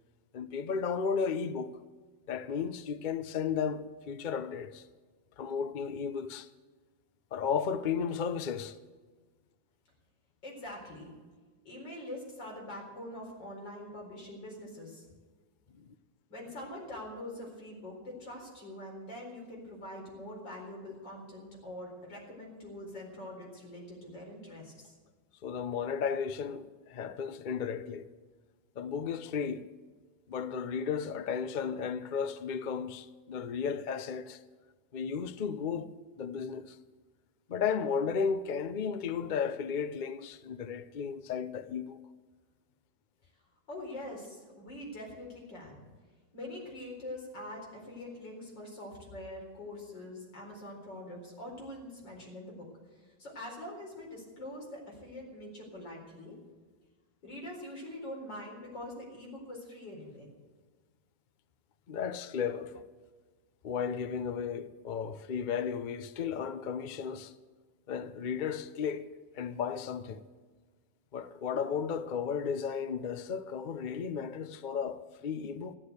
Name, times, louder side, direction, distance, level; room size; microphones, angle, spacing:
voice 1, 0.3-1.8 2.3-4.8 5.4-6.5 7.3-8.8 15.7-15.9 25.4-28.1 28.8-29.7 30.3-34.4 34.9-35.9 36.2-36.8 37.5-42.0 61.9-62.8 63.6-67.3 67.9-69.1 69.3-70.2 71.1-75.8, left 6 dB, 70° left, 0.4 m, -34 dB
voice 2, 10.4-11.2 11.6-15.1 16.3-25.0 43.7-45.9 46.3-56.4 57.2-60.3, left 1 dB, 85° left, 5.0 m, -44 dB
14.0 x 11.5 x 8.1 m
omnidirectional pair, 1.9 m